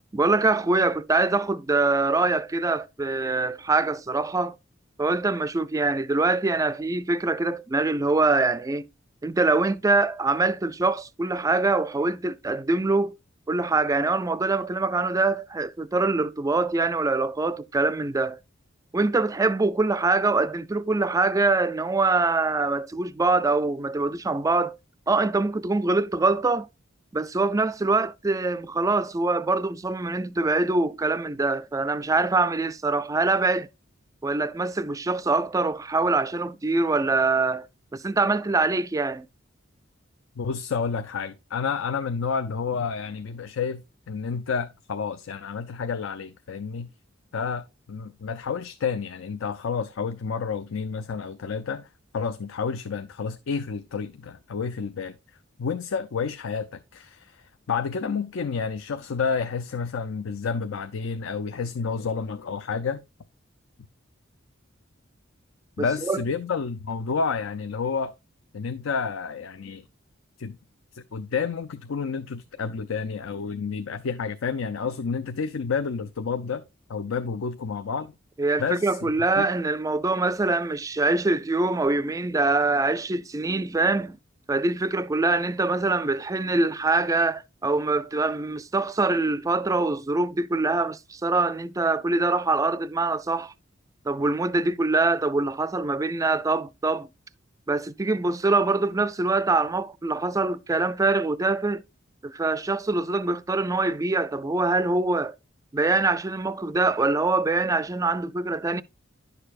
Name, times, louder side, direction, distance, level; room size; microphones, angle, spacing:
voice 1, 0.1-4.6 5.0-8.9 9.2-13.2 13.5-18.4 18.9-24.8 25.1-26.7 27.1-33.7 34.2-37.7 37.9-39.3 65.8-66.2 78.4-84.2 84.5-93.5 94.1-97.1 97.7-101.8 102.2-105.4 105.7-108.8, right 3 dB, 15° right, 0.3 m, -24 dB
voice 2, 40.4-46.9 47.3-55.2 55.6-63.0 65.8-68.1 68.5-69.8 70.4-70.6 70.9-76.6 76.9-78.1 78.6-79.5, left 5 dB, 80° left, 0.5 m, -30 dB
10.5 x 6.7 x 2.4 m
head